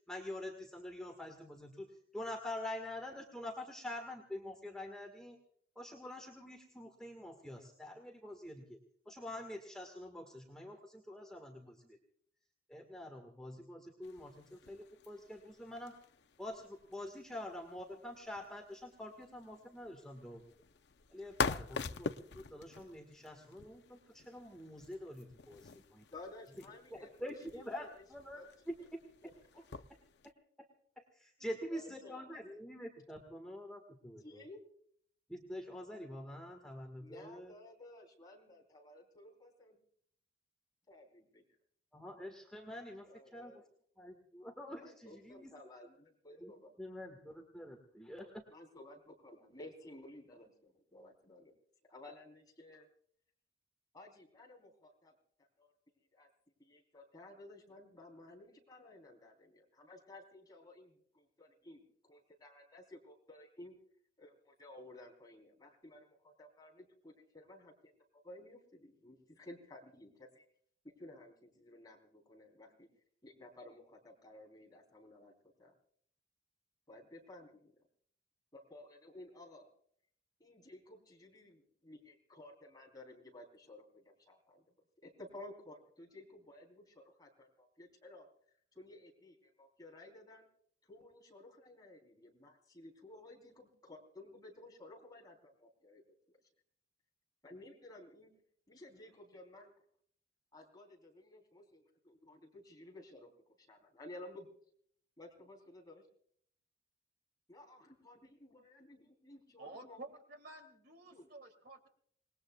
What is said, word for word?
من یه وارد لیستم داره یار فضل بازی تو دو نفر رای ندادن داشت دو نفر تو شهروند به مافیا رای ندادین باشه بلند شو بگو یکی فروخته این مافیاست در میاری بازی دیگه باشه با هم مهدی شصت و نه باکسش کن. ما می‌خواستیم تو از روند بازی بریم اب نه آقا بازی بازی خوب مارتین خیلی خوب بازی کرد. روز به منم باز بازی کردم معرفم شربت داشتم تارگت هم مافیا نداشتم دو ولی بازی بود داداشم مهدی شصت و نه تو چرا موزه داری تو بازی کنی داداش جدی بیست و شش آذری مهدی شصت و نه راست تو بیست و شش آذری واقعا تولد نه داداش من تولد تو رو خواستم تبریک بگم. آها عشق منی من فکر کردم چجوری نیست تولد من درست درست دیگه من صحبت بکنم. مرسی مولی داداش بابت داداش. اولندش که حاجی منو مخاطب قرار بدید از سی بی یک تا ته داداش من معلومه که فرایندم در نمیاد همش ترس این که آقا این گفتار این کنسه دهنده است یا گفتار این موجه آوردن پایینه. وقتی منو مخاطب قرار بدید تو پوزیشن من همین اتفاقایی میفته دیگه. این چیز خیلی طبیعیه کسی میتونه همچین چیزی رو نقد بکنه وقتی یک نفر رو مخاطب قرار میدید از همون اول توتر باید بفهمید و فاقد اون آقا این جیکوب چجوری میگه کارت من داره میگه باید به شاروخ بگم شرفنده بازی. اتفاقا کارت تو جیکوب باید میگه شاروخ حتما مافیا. چرا؟ چون یه عده‌ای به مافیا رای دادن تو این شاروخ رای ندادی دیگه. مسیر تو آقای جیکوب کارت تو میگه به تو شاروخ باید حتما مافیای بازی باشه. من نمیدونم این میشه جیکوب جان من از گاد اجازه میدم شما کارت تو چجوری به شاروخ بگو شرفنده. همین الان بگو مایک باز کده داشت نه آخه کارت این باید بگید این آقا کارت من دوست داشت کارت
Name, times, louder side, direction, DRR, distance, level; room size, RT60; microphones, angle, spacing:
voice 1, 0.1-5.4 5.8-8.8 9.1-12.0 12.7-15.9 16.4-20.4 21.1-26.0 26.9-29.0 30.2-30.3 30.6-30.7 31.0-34.4 35.3-37.5 41.9-43.5 44.0-45.5 46.4-46.5 46.8-48.4, left 1 dB, 5° left, 0 dB, 1.6 m, -46 dB
sound 1, 14.0-30.3, left 4 dB, 65° left, 0.6 m, -46 dB
voice 2, 26.1-27.9 28.4-28.5 29.2-29.6 31.4-32.4 34.2-34.6 37.0-39.8 40.9-41.4 43.1-43.7 44.8-46.7 48.5-51.5 51.9-52.9 53.9-55.7 56.1-56.3 56.6-63.7 64.2-70.5 70.8-75.3 75.6-75.7 76.9-77.7 78.5-79.7 80.4-84.6 85.0-88.3 88.7-90.5 90.8-96.1 97.4-98.3 98.7-99.7 100.5-104.5 105.2-106.0 107.5-110.0 111.1-111.3, left 1 dB, 20° left, 0 dB, 3.8 m, -55 dB
voice 3, 109.6-111.9, right 2 dB, 60° right, 5 dB, 2.7 m, -51 dB
27.0 x 20.0 x 2.3 m, 0.64 s
head